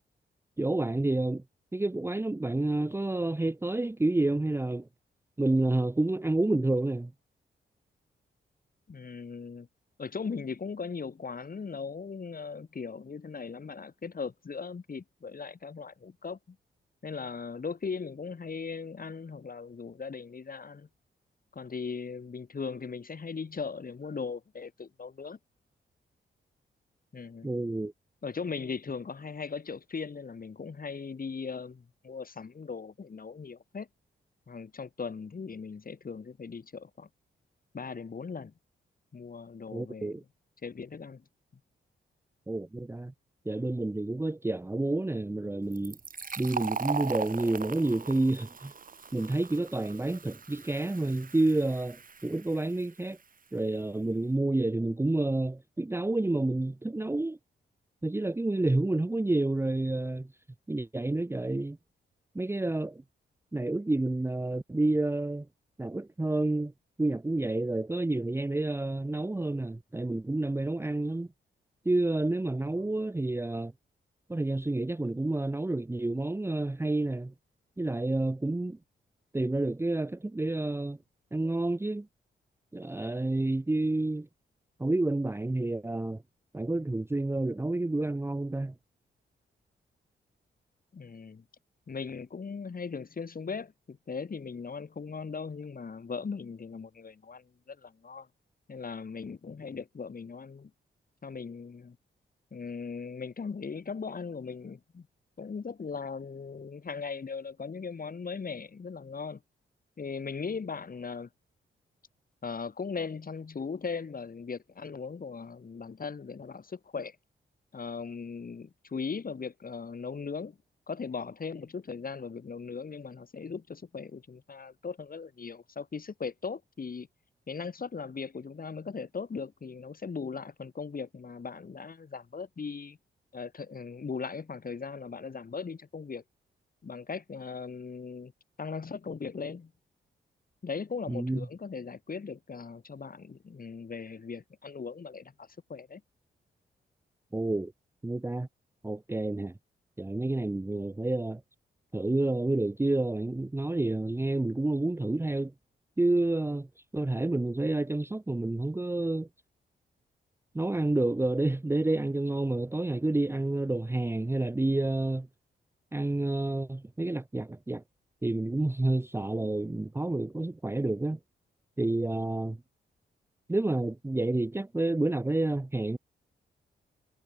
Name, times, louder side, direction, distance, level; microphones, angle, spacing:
voice 1, 0.6-1.4 1.7-4.9 5.4-7.1 27.4-27.9 39.7-40.2 42.5-43.1 43.5-46.0 46.4-48.7 49.1-53.2 53.5-57.4 58.0-60.3 60.7-61.8 62.3-63.0 63.5-65.5 65.8-66.7 67.0-71.3 71.8-73.7 74.3-77.3 77.8-78.8 79.3-81.0 81.3-82.1 82.7-84.3 84.8-86.2 86.5-88.7 141.1-141.5 147.3-147.7 148.0-148.5 148.8-149.5 150.0-151.4 151.9-155.5 156.0-156.7 156.9-159.3 160.5-165.3 165.9-167.8 168.2-171.2 171.8-172.6 173.5-176.0, right 2 dB, 10° right, 0.8 m, -29 dB
voice 2, 8.9-9.7 10.0-16.6 17.0-20.9 21.5-25.4 27.1-27.6 28.2-33.9 34.5-37.1 37.7-38.5 39.1-40.1 40.6-41.2 72.7-72.8 90.9-91.5 91.9-98.3 98.7-100.7 101.2-102.0 102.5-105.1 105.4-109.4 110.0-111.3 112.4-117.2 117.7-120.6 120.9-127.1 127.5-133.0 133.3-136.2 136.8-138.3 138.6-139.7 140.6-146.0, left 5 dB, 45° left, 7.2 m, -38 dB
Fill (with liquid), 45.7-53.1, right 5 dB, 45° right, 1.9 m, -39 dB
cardioid pair, 70°, 20 cm